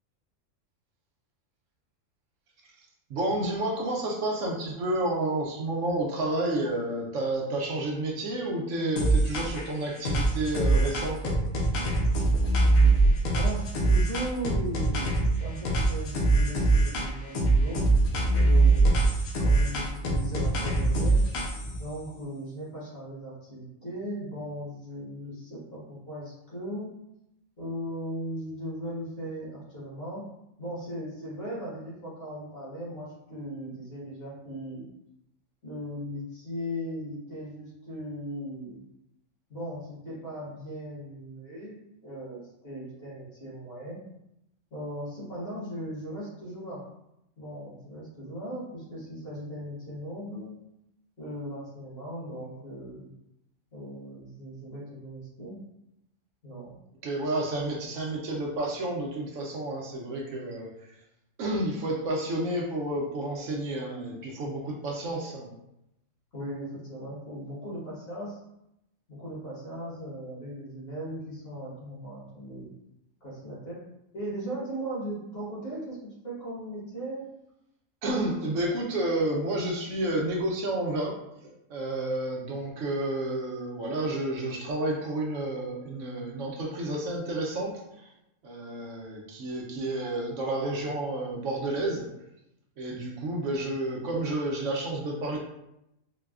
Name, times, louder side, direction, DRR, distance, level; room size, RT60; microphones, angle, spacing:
voice 1, 3.1-11.3 57.0-60.7 61.4-65.5 78.0-81.2 81.4-88.1 88.4-92.1 92.8-95.4, right 1 dB, 75° right, -1 dB, 0.9 m, -30 dB
sound 1, 9.0-9.7 10.0-15.3 15.6-17.1 17.3-21.8, right 2 dB, 85° left, 1.1 m, -23 dB
voice 2, 13.3-17.8 18.3-19.1 19.4-21.2 21.8-26.9 27.6-30.2 30.6-34.8 35.6-38.8 39.5-41.8 42.0-44.0 44.7-46.8 47.4-50.6 51.2-53.1 53.7-55.6 56.4-56.8 66.3-68.4 69.1-72.7 73.2-73.8 74.1-77.2, equal, 50° left, -8 dB, 1.6 m, -38 dB
3.9 x 2.2 x 2.3 m, 0.84 s
omnidirectional pair, 1.4 m